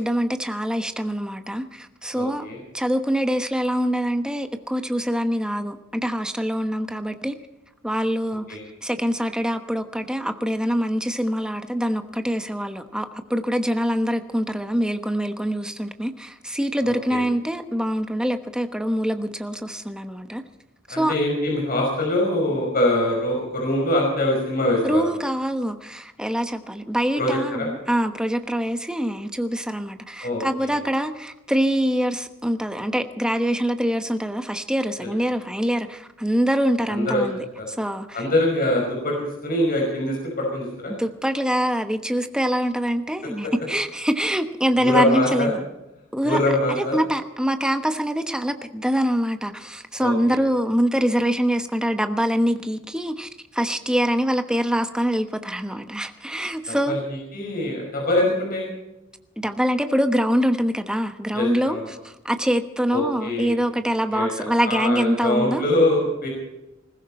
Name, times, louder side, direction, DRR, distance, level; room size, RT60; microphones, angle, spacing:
voice 1, 0.0-2.5 2.7-7.4 7.8-8.4 8.8-20.4 20.9-21.1 24.8-37.4 37.7-38.3 40.9-45.6 46.1-46.4 46.8-57.0 59.4-65.6, equal, 5° right, 7 dB, 1.1 m, -24 dB
voice 2, 2.1-2.6 8.5-8.6 16.8-17.2 20.9-25.0 27.1-27.7 30.2-30.8 35.0-35.1 36.9-37.2 37.6-37.7 38.1-40.9 44.8-45.5 46.2-47.0 50.0-50.4 56.7-57.0 57.3-58.7 61.3-61.9 62.9-63.6 64.1-64.3 64.7-66.3, left 1 dB, 50° left, -1 dB, 5.4 m, -23 dB
20.5 x 16.0 x 4.3 m, 0.97 s
head